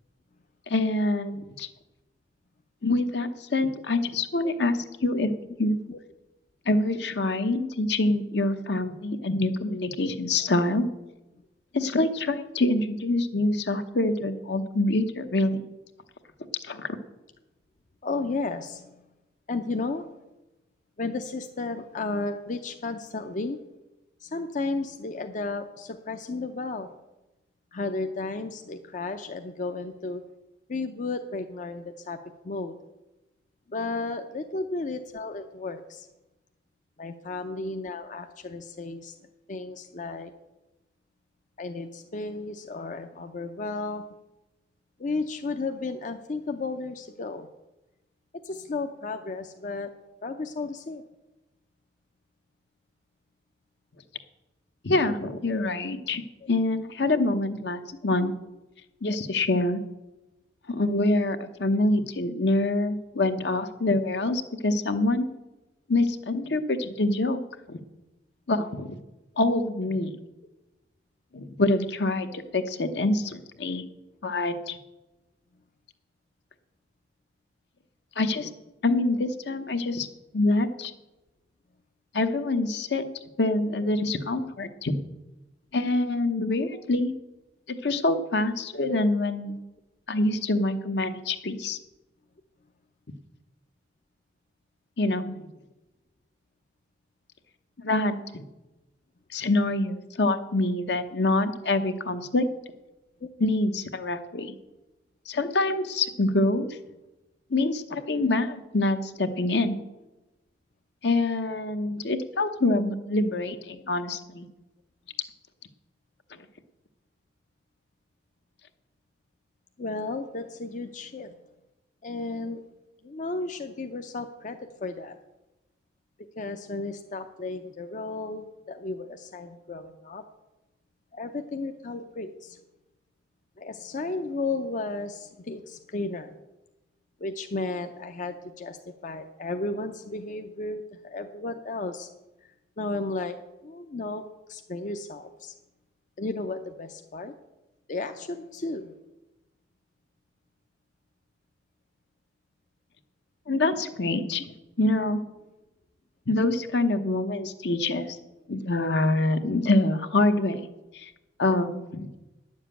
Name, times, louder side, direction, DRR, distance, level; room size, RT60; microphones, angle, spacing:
voice 1, 0.7-1.7 2.8-5.3 5.6-5.8 6.7-10.9 11.7-15.6 16.6-17.0 54.8-56.2 56.5-58.3 59.0-59.8 60.7-65.3 65.9-67.4 67.7-67.8 68.5-69.0 69.4-70.2 71.3-73.8 74.2-74.8 78.2-78.5 78.8-80.1 80.3-80.9 82.1-83.0 83.4-84.9 85.7-87.1 87.7-89.5 90.1-91.8 95.0-95.5 97.8-98.4 99.3-102.5 103.4-104.5 105.3-106.8 107.5-109.8 111.0-114.5 153.5-154.4 154.8-155.2 156.3-158.2 158.5-160.6 160.9-161.1 161.4-162.1, left 2 dB, 70° left, 8 dB, 0.9 m, -25 dB
voice 2, 18.0-19.1 19.5-20.2 21.0-23.6 24.2-26.9 27.7-30.2 30.7-32.8 33.7-36.1 37.0-39.1 39.5-40.3 41.6-44.1 45.0-47.5 48.4-49.9 50.2-51.0 56.4-56.5 103.2-103.3 119.8-121.3 122.0-122.6 123.0-125.2 126.4-130.2 131.1-132.6 133.6-136.4 137.2-142.1 142.8-143.4 143.6-145.5 146.2-147.3 147.9-148.9, left 3 dB, 45° left, 6 dB, 0.6 m, -33 dB
10.0 x 7.3 x 8.8 m, 1.0 s
head